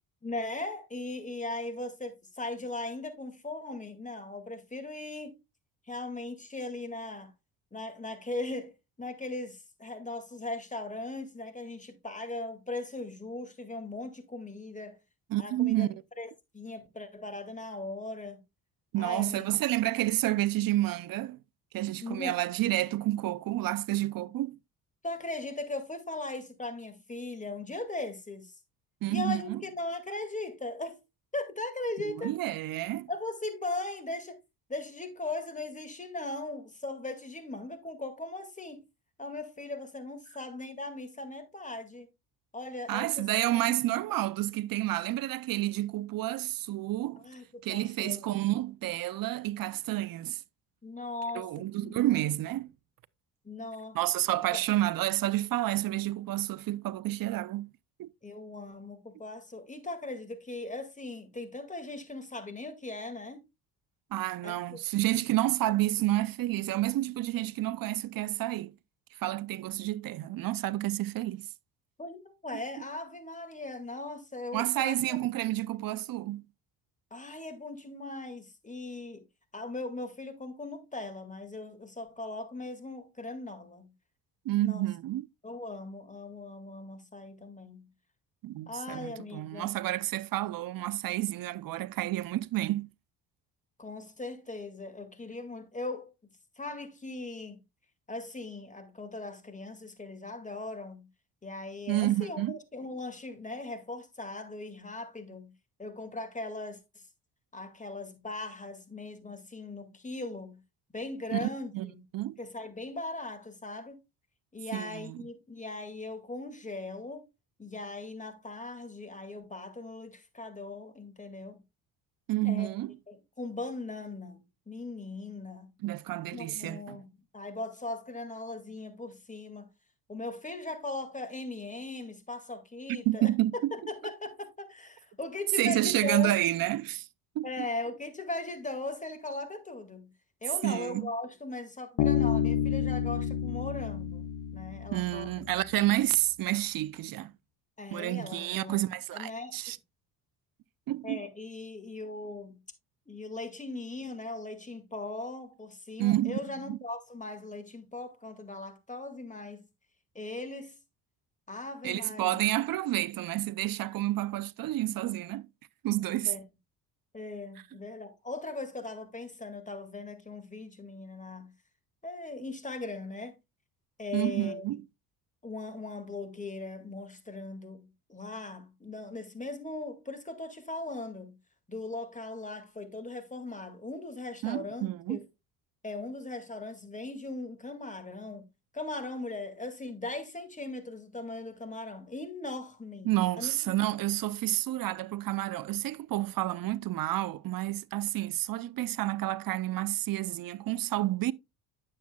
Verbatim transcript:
né? E, e aí você sai de lá ainda com fome? Não, eu prefiro ir realmente ali na, na, naquele, naqueles re- nossos restaurantes, né? Que a gente paga o preço justo e vê um monte de comida, a comida Uhum. fresquinha, preparada na hora. Ah, é Nossa, e muito você lembra aquele sorvete de manga que a gente comia lá bom. direto com coco, lascas de coco? Tu acredita que eu fui falar isso para minha filha um dia desses? E ela disse que Uhum. não acredita. Tu acredita? Mulher. Eu falei assim, mãe, deixa, deixa de coisa, não existe não. Sorvete de manga com coco, como assim? Ah, minha filha, você não sabe nem da missa a metade. Olha, Ah, esse essa. daí é o mais normal dos que tem lá. Lembra daquele de cupuaçu Ai, que ele cupuaçu fez é com bom. Nutella e castanhas? Que era Nossa, um dos gourmets, né? não. Nossa, eu sou apaixonada. Olha, só de falar em sorvete de cupuaçu, eu fico com a boca cheia d'água. Eu amo cupuaçu. E tu acredita que, assim, tem tanta gente que não sabe nem o que é, né? Ah, não. Aqui. Gente que não sabe isso não é feliz. É o mesmo tipo de gente que não conhece o que é açaí, que fala que tem gosto de terra. Não sabe o que é ser feliz. Pois não é. Ave Maria. Nossa, Um eu açaizinho com creme de cupuaçu. ai, é bom demais. E ah, o meu, meu filho come com Nutella, mas eu, eu só coloco mesmo granola. Nossa, Uhum. eu amo, amo, amo, amo açaí também. Nossa, é Ai, muito bom. amiga, Nossa, agora que você falou, um açaizinho agora cairia muito bem. com certeza. Eu queria muito. Eu, sabe que, assim, a conta das crianças que eles adoram. E aí, é assim, um Uhum. lanche, um lanche, né, reforçado e rápido. Eu compro aquelas, aquelas barras mesmo, assim, no quilo, bem grande, Uhum. que sai bem barato, sabe? E Sim. aí, e aí eu congelo, e aí na tarde, aí eu bato no liquidificador, entendeu? Uhum. Com banana. Menina. Deve ficar uma delícia. Não. Aí bota só as granolazinhas por cima. O meu filho já coloca M e M's, paçoquita, o que tiver Ciência de chegando aí, doce, né? é, o que tiver de doce, ele coloca tudo. Eu não, eu Sim. gosto, mas só com granola. Minha filha já gosta com morango, né? Ela coloca. Hum, ela já é mais, mais chique já. É, ela, Moranguinho, uma ela, coisa mais né? light. É, e, e o E o leitinho, né? O leite em pó por cima. Eu já não Uhum. gosto mais do leite em pó por conta da lactose, mas eles, Ave Eles Maria, podem e aproveitam, né? Se deixar come um pacote todinho sozinho, né? Os dois. é, é verdade. Outra coisa que eu tava pensando, eu tava vendo aqui um vídeo, menina, na é, Instagram, né? Uhum. Uma, uma blogueira mostrando lá, na- nesse mesmo. Por isso que eu tô te falando, do local lá que foi todo reformado. Um dos Uhum. restaurantes. É, um dos restaurantes vende um camarão. Camarão, mulher, assim, dez centímetros do tamanho do camarão. Enorme. Nossa, não, eu sou fissurada por camarão. Eu sei que o povo fala muito mal, mas assim, só de pensar naquela carne maciezinha com um sal bem.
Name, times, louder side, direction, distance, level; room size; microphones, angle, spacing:
voice 1, 0.2-5.4 5.9-7.3 7.7-15.0 15.4-15.9 16.2-18.4 19.0-19.5 22.0-22.4 25.0-28.5 29.1-31.0 31.3-32.3 33.1-34.4 34.7-38.8 39.2-42.1 42.5-43.7 47.2-48.3 50.8-52.2 53.4-54.0 54.5-54.6 58.2-63.4 64.4-64.8 72.0-75.3 77.1-79.2 79.5-83.9 84.6-84.9 85.4-87.9 88.7-89.7 93.8-96.1 96.6-97.6 98.1-101.1 101.4-105.5 105.8-106.8 107.5-110.6 110.9-112.0 112.4-114.0 114.5-117.3 117.6-121.6 122.4-122.7 123.1-125.7 126.3-127.1 127.3-129.7 130.1-133.3 133.7-136.4 137.4-140.1 140.4-144.3 144.5-145.3 147.8-148.8 149.1-149.6 151.0-152.6 153.1-159.7 160.2-160.8 161.5-162.5 166.2-166.4 167.1-171.5 172.0-173.4 174.0-174.6 175.4-181.4 181.7-185.2 185.8-188.5 188.7-193.8, left 2 dB, 15° left, 2.0 m, -39 dB
voice 2, 15.3-16.0 18.9-21.4 21.7-24.6 29.0-29.6 32.1-33.1 42.9-47.2 47.6-50.4 51.3-52.7 53.9-57.7 58.0-58.1 64.1-68.7 69.2-71.5 72.5-72.6 74.5-76.4 84.5-85.3 88.4-92.9 101.9-102.6 111.3-112.4 114.7-115.2 122.3-123.0 125.8-127.0 132.9-133.7 135.6-137.1 137.4-137.5 140.6-141.1 144.9-147.3 147.9-149.8 150.9-151.2 156.0-156.4 156.7-156.8 161.8-165.5 165.8-166.3 174.1-174.8 184.4-185.2 193.1-201.3, right 15 dB, 50° right, 0.5 m, -30 dB
Bass guitar, 142.0-145.5, left 9 dB, 60° left, 1.1 m, -29 dB
9.1 x 7.4 x 2.2 m
supercardioid pair, 70°, 45 cm